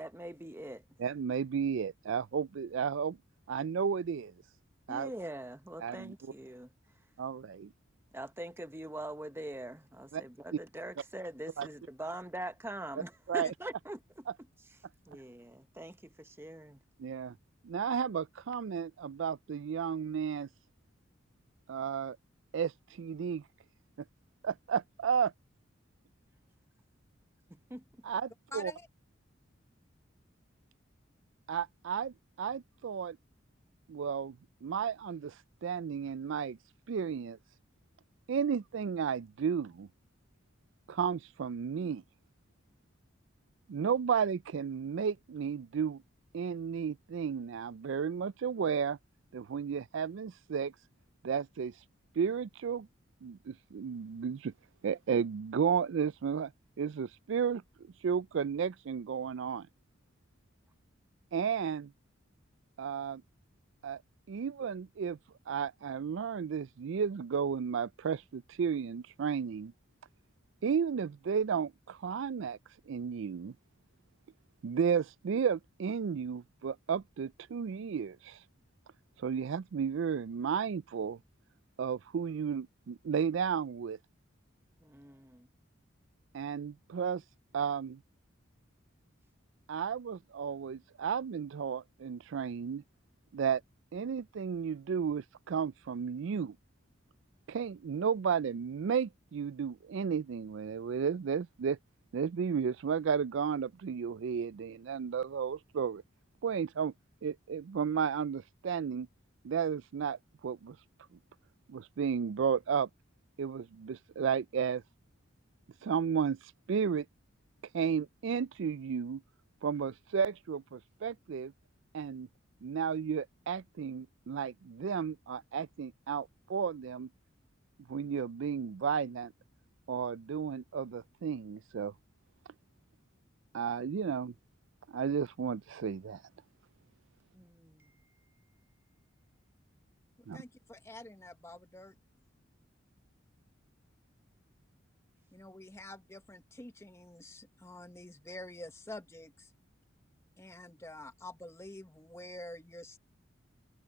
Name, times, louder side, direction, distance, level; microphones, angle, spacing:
voice 1, 0.0-0.8 4.9-6.7 8.1-14.2 15.1-16.8 27.5-28.0 84.8-85.5 137.3-138.1, right 1 dB, 10° right, 0.8 m, -43 dB
voice 2, 1.0-3.2 3.5-4.3 4.9-5.1 5.8-6.1 7.2-7.7 10.1-10.2 11.6-11.7 13.3-13.5 17.0-17.4 17.6-20.5 21.7-22.2 22.5-23.4 24.4-25.3 28.0-28.7 31.5-33.2 33.9-35.3 35.6-36.6 36.9-37.4 38.3-39.9 40.9-42.0 43.7-46.0 46.3-49.0 49.3-50.7 51.2-51.7 52.2-52.9 53.2-54.5 54.8-56.5 56.8-59.7 61.3-61.9 62.8-63.2 63.8-64.0 64.3-65.2 65.5-69.7 70.6-72.6 72.9-73.5 74.6-78.4 79.2-81.2 81.8-84.0 86.3-87.2 87.5-88.0 89.7-92.8 93.3-93.6 93.9-96.6 97.5-101.8 102.1-106.0 106.4-106.9 107.2-109.1 109.4-110.8 111.1-111.2 111.7-112.9 113.4-114.8 115.8-116.4 116.7-117.1 117.7-119.2 119.6-121.5 121.9-122.3 122.6-127.1 127.9-129.3 129.9-131.9 133.5-134.3 134.9-136.2 140.3-140.4, right 7 dB, 70° right, 0.4 m, -33 dB
voice 3, 28.5-28.9 140.2-141.9 145.3-149.5 150.4-153.0, left 1 dB, 15° left, 1.0 m, -48 dB
head